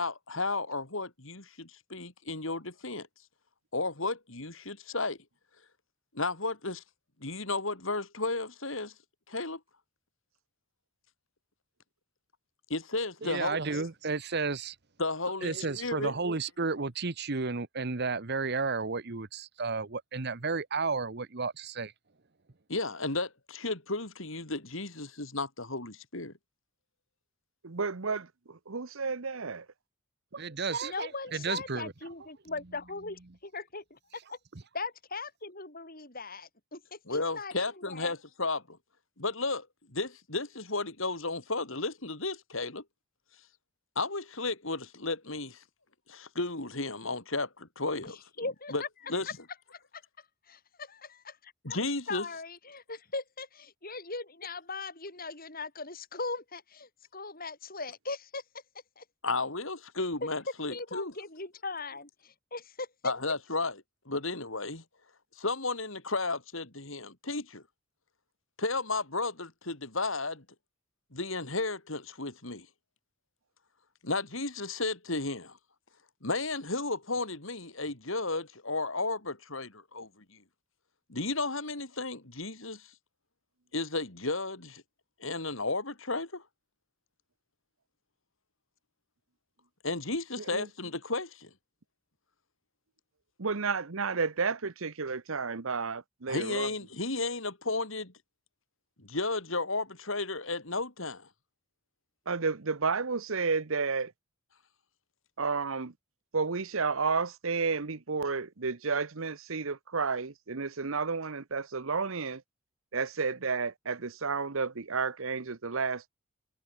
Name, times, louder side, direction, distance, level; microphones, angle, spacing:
voice 1, 0.0-3.1 3.7-5.2 6.1-6.8 7.2-8.9 9.3-9.6 12.7-13.8 15.0-16.1 22.7-26.3 37.1-38.8 39.2-42.8 44.0-45.6 46.1-48.2 48.7-48.8 49.1-49.3 51.6-52.3 59.2-61.1 63.0-64.8 65.4-67.6 68.6-70.4 71.1-72.7 74.0-75.6 76.2-80.4 81.1-82.9 83.7-84.8 85.2-86.4 89.8-91.5 96.3-98.1 99.0-101.3, left 3 dB, 65° left, 3.8 m, -33 dB
voice 2, 13.2-14.7 15.4-21.9 30.3-31.9, right 4 dB, 50° right, 1.1 m, -32 dB
voice 3, 27.6-29.6 90.5-90.7 93.4-96.7 102.3-104.1 105.4-105.9 106.3-112.4 112.9-116.1, right 4 dB, 70° right, 1.0 m, -31 dB
voice 4, 30.8-34.0 34.3-34.4 34.7-38.1 48.0-48.9 49.7-50.0 50.5-58.4 59.0-59.1 60.2-60.3 60.7-63.1, left 3 dB, 40° left, 8.0 m, -39 dB
head